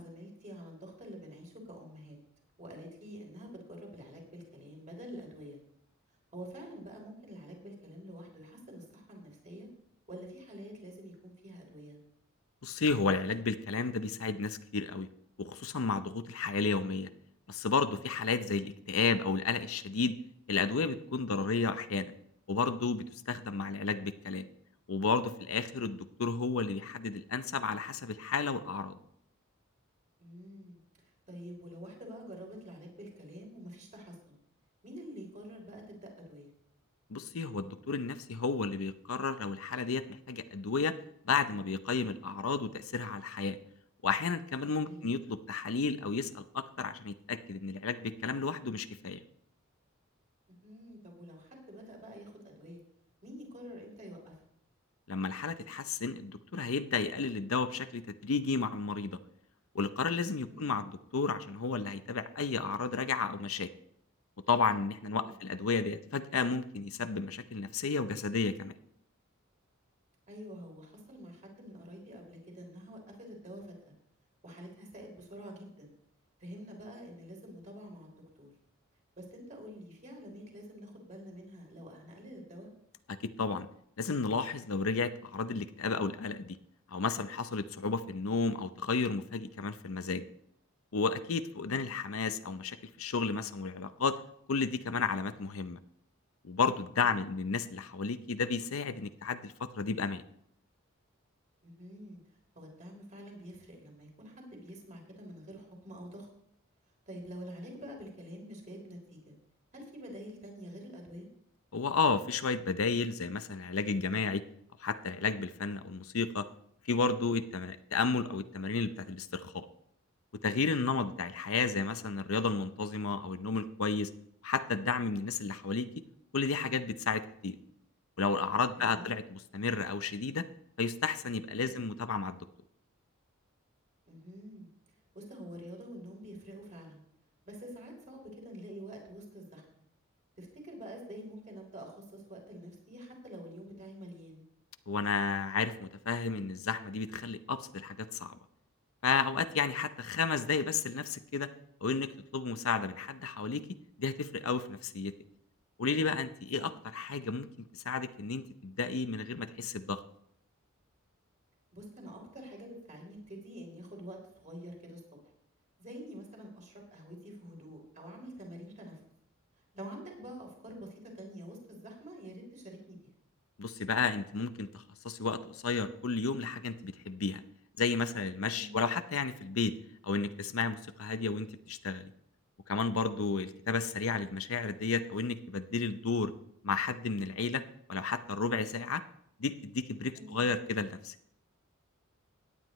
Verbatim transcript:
زميلتي عن الضغط اللي بنعيشه كأمهات، وقالت لي إنها بتجرب العلاج بالكلام بدل الأدوية. هو فعلا بقى ممكن العلاج بالكلام لوحده يحسن الصحة النفسية، ولا في حالات لازم يكون فيها أدوية؟ بُصّي، هو العلاج بالكلام ده بيساعد ناس كتير أوي، وخصوصًا مع ضغوط الحياة اليومية، بس برضه في حالات زي الاكتئاب أو القلق الشديد الأدوية بتكون ضررية أحيانًا، وبرضه بتُستخدم مع العلاج بالكلام، وبرضه في الآخر الدكتور هو اللي بيحدد الأنسب على حسب الحالة والأعراض. مم. طيب ولو واحدة بقى جربت العلاج بالكلام ومفيش تحسن، مين اللي يقرر بقى تبدأ أدوية؟ بُصّي، هو الدكتور النفسي هو اللي بيقرر لو الحالة ديّة محتاجة أدوية بعد ما بيقيم الأعراض وتأثيرها على الحياة، وأحيانًا كمان ممكن مم. يطلب تحاليل أو يسأل أكتر عشان يتأكد إن العلاج بالكلام لوحده مش كفاية. مم. طب ولو حد بدأ بقى ياخد أدوية، مين يقرر إمتى يوقفها؟ لما الحالة تتحسن الدكتور هيبدأ يقلل الدواء بشكل تدريجي مع المريضة، والقرار لازم يكون مع الدكتور عشان هو اللي هيتابع أي أعراض راجعة أو مشاكل. وطبعا إن احنا نوقف الأدوية ديت فجأة ممكن يسبب مشاكل نفسية وجسدية كمان. أيوه، هو حصل مع حد من قرايبي قبل كده إنها وقّفت الدوا فجأة، وحالتها ساءت بسرعة جدًا، فهمنا بقى إن لازم متابعة مع الدكتور، بس أنت قُل لي في علامات لازم ناخد بالنا منها لو هنقلل الدوا؟ أكيد طبعا لازم نلاحظ لو رجعت أعراض الاكتئاب أو القلق دي، أو مثلا حصلت صعوبة في النوم أو تغير مفاجئ كمان في المزاج، وأكيد فقدان الحماس أو مشاكل في الشغل مثلا والعلاقات، كل دي كمان علامات مهمة. وبرضه الدعم من الناس اللي حواليكِ ده بيساعد إنِّك تعدّي الفترة دي بأمان. اهم، هو الدعم فعلًا بيفرق لمّا يكون حد بيسمع كده من غير حكم أو ضغط. طيب لو العلاج بقى بالكلام مش جايب نتيجة، هل في بدايل تانية غير الأدوية؟ هو آه، في شوية بدايل زي مثلًا العلاج الجماعي أو حتى العلاج بالفن أو الموسيقى، في برضه التم التأمُّل أو التمارين اللي بتاعة الاسترخاء، وتغيير النمط بتاع الحياة زي مثلًا الرياضة المنتظمة أو النوم الكويس، وحتى الدعم من الناس اللي حواليكِ، كل دي حاجات بتساعد كتير. ولو الأعراض بقى اهم، طلعت مستمرة أو شديدة، فيُستحسن يبقى لازم متابعة مع الدكتور. اهم. بُص، هو الرياضة والنوم بيفرقوا فعلًا، بس ساعات صعب كده نلاقي وقت وسط الزحمة. تفتكر بقى إزاي ممكن أبدأ أخصص وقت لنفسي حتى لو اليوم بتاعي مليان؟ هو أنا عارف متفهم إن الزحمة دي بتخلّي أبسط الحاجات صعبة، فأوقات يعني حتى خمس دقايق بس لنفسِك كده، أو إنِّك تطلبي مساعدة من حد حواليكِ، دي هتفرق أوي في نفسيتِك. قولي لي بقى أنتِ إيه أكتر حاجة ممكن تساعدِك إن أنتِ تبدئي من غير ما تحسي بضغط؟ بُص، أنا أكتر حاجة بتساعدني أبتدي إني آخد وقت صغير كده الصبح، زي إني مثلًا أشرب قهوتي في هدوء أو أعمل تمارين تنفس. لو عندك بقى أفكار بسيطة تانية وسط الزحمة يا ريت تشاركني بيها. بُصّي بقى، أنتِ ممكن تخصصي وقت قصير كل يوم لحاجة أنتِ بتحبيها، زي مثلًا المشي ولو حتى يعني في البيت، أو إنِّك تسمعي موسيقى هادية وأنتِ بتشتغلي. وكمان برضه الكتابة السريعة للمشاعر ديّة، أو إنِّك تبدّلي الدور مع حد من العيلة ولو حتى لربع ساعة، دي بتدّيكِ break إمم. صغير كده لنفسِك.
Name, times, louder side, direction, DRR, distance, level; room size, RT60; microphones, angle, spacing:
voice 1, 0.0-2.2 2.6-5.6 6.3-9.7 10.1-12.0 30.2-30.8 31.3-34.4 34.8-36.5 44.9-45.1 50.5-52.8 53.2-54.4 60.4-60.7 65.0-65.4 70.3-73.9 74.4-76.0 76.4-78.1 78.4-78.5 79.1-82.7 91.7-91.9 97.0-97.2 101.6-102.2 102.6-106.3 107.1-109.3 109.7-111.3 120.9-121.1 128.8-129.1 131.6-131.8 134.1-134.7 135.1-137.0 137.5-139.6 140.4-144.4 156.6-156.7 159.5-159.6 161.7-165.0 165.8-169.0 169.7-173.0 178.5-178.8 190.1-190.5, equal, 35° right, 1 dB, 3.7 m, -47 dB
voice 2, 12.6-15.1 15.4-17.1 17.5-20.1 20.5-22.1 22.5-24.5 24.9-29.0 37.1-40.9 41.2-43.6 44.0-49.2 55.1-59.2 59.7-63.7 64.5-68.7 83.1-83.7 84.0-86.6 86.9-90.2 90.9-94.2 94.5-95.8 96.4-100.2 111.7-114.4 114.8-116.5 116.9-119.7 120.4-124.1 124.4-125.9 126.3-127.6 128.2-130.4 130.8-132.4 144.9-148.4 149.0-151.5 151.8-153.6 154.0-155.1 155.8-157.5 157.8-160.0 173.6-177.4 177.8-179.7 180.0-182.1 182.7-186.3 186.6-187.6 187.9-189.0 189.4-191.2, left 4 dB, 90° left, 11 dB, 0.7 m, -32 dB
17.0 x 9.8 x 3.1 m, 0.71 s
head